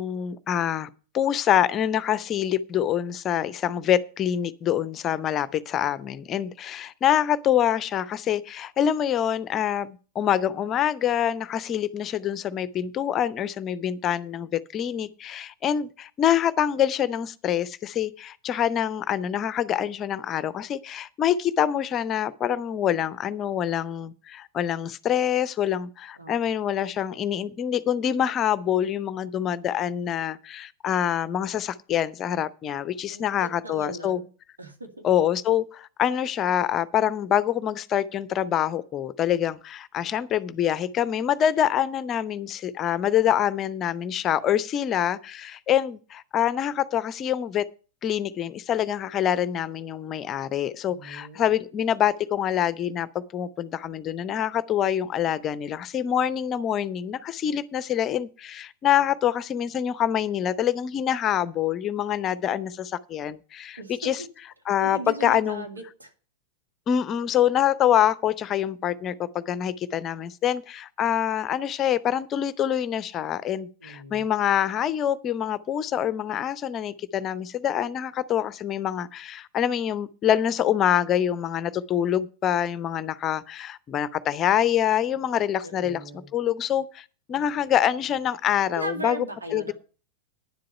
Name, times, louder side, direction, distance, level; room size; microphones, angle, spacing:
voice 1, 0.0-34.2 35.0-47.6 48.0-64.2 64.7-65.6 66.9-86.0 86.3-89.2 89.5-89.7, left 10 dB, 30° left, 0.6 m, -25 dB
voice 2, 33.1-34.3 34.6-35.0 50.9-51.5 63.8-64.3 64.8-66.1 73.8-74.3 85.6-86.3 88.7-89.7, right 2 dB, 80° right, 2.2 m, -38 dB
10.5 x 7.6 x 5.5 m
figure-of-eight pair, 90°, 0 cm